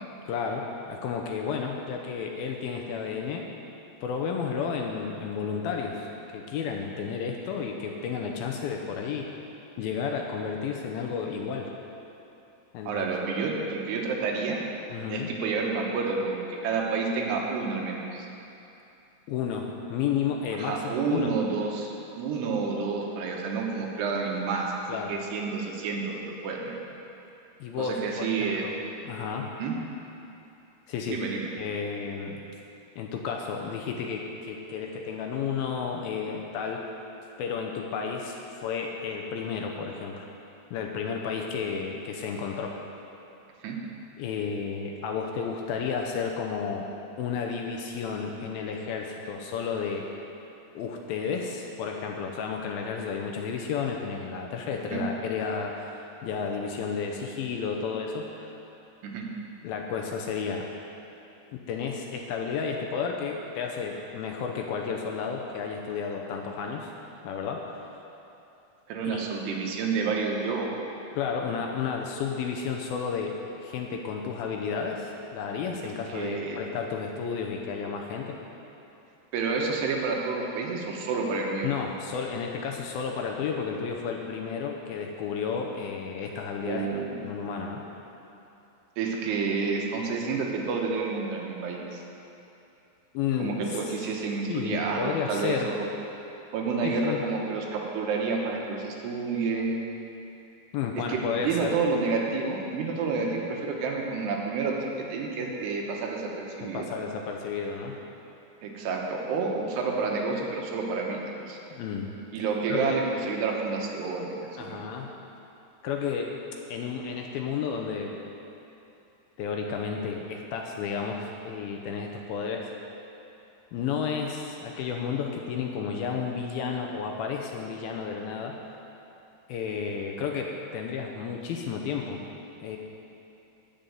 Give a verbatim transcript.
Claro, es como que, bueno, ya que él tiene este A D N, probémoslo en, en voluntarios que quieran tener esto y que tengan la chance de por ahí llegar a convertirse en algo igual. Ahora, lo que yo, lo que yo trataría es tipo llegar a un acuerdo con que cada país tenga uno al menos. Uno, mínimo, eh, Ajá, máximo uno. uno o dos, uno o dos, para que, o sea, no como que hagan más, claro. Que cientos y cientos que pueden. Y vos, o sea que así. Eh... Ajá. ¿Mm? Sí, sí. Eh, en tu caso, dijiste que, que quieres que tengan uno, eh, tal, pero en tu país fue el primero, por ejemplo, el primer país que, que se encontró. Eh, ¿A vos te gustaría hacer como una división en el ejército solo de ustedes? Por ejemplo, sabemos que en el ejército hay muchas divisiones, tienen la terrestre, la aérea, ya división de sigilo, todo eso. La cosa sería, tenés esta habilidad y este poder que te hace mejor que cualquier soldado que haya estudiado tantos años, la verdad. Pero una subdivisión de varios yo. Claro, una, una subdivisión solo de gente con tus habilidades, ¿la harías en caso de prestar tus estudios y que haya más gente? ¿Pero eso sería para todos los países o solo para el tuyo? No, sol, en este caso solo para el tuyo, porque el tuyo fue el primero que descubrió eh, estas habilidades en un humano. Es que estamos diciendo que todos debemos montar en un país. Mm, como que todos quisiesen estudiar, podría ser. O alguna guerra como que los capturarían para que los estudien. Mm, es bueno, que viendo todo lo negativo, viendo todo lo negativo, prefiero quedarme con la primera opción que te di, que es de pasar desapercibido. De pasar desapercibido, ¿no? Exacto. O usarlo para negocio, pero solo para mí. Mm. Y lo que gane, pues ayudar a la fundación. Ajá. Creo que en, en este mundo donde teóricamente estás, digamos, y tenés estos poderes, no es aquellos mundos que tienen como ya un villano o aparece un villano de la nada. Eh, creo que tendrías muchísimo tiempo. Eh,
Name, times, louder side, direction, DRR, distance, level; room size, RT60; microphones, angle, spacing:
voice 1, 0.3-3.5 4.0-9.3 9.8-11.7 12.7-13.1 14.9-15.3 19.3-21.3 24.9-25.1 27.6-28.0 28.4-28.7 29.1-29.5 30.9-31.2 31.6-32.4 33.0-36.9 37.4-38.4 38.6-40.3 40.7-42.8 44.2-46.9 47.2-50.0 50.7-55.9 56.2-58.5 59.6-60.6 61.7-66.9 67.2-67.8 69.1-69.6 71.2-78.3 81.6-86.9 87.2-87.8 93.1-93.9 94.5-95.7 96.8-97.2 100.7-101.8 106.6-107.9 111.7-112.1 112.7-113.0 114.6-115.1 115.8-116.3 116.7-118.2 119.4-122.7 123.7-128.5 129.5-132.2 132.6-132.8, left 6 dB, 80° left, 1 dB, 2.3 m, -32 dB
voice 2, 12.9-14.6 15.1-18.3 20.6-26.8 27.8-28.7 29.6-29.8 31.1-31.5 43.6-43.8 54.9-55.0 59.0-59.3 68.9-70.7 76.1-76.6 79.3-81.7 86.6-87.2 89.0-92.0 93.4-95.9 96.5-99.8 101.0-106.9 108.6-111.2 111.5-111.6 112.3-114.8, right 4 dB, 80° right, 0 dB, 3.2 m, -29 dB
13.0 x 5.4 x 9.2 m, 2.9 s
omnidirectional pair, 4.8 m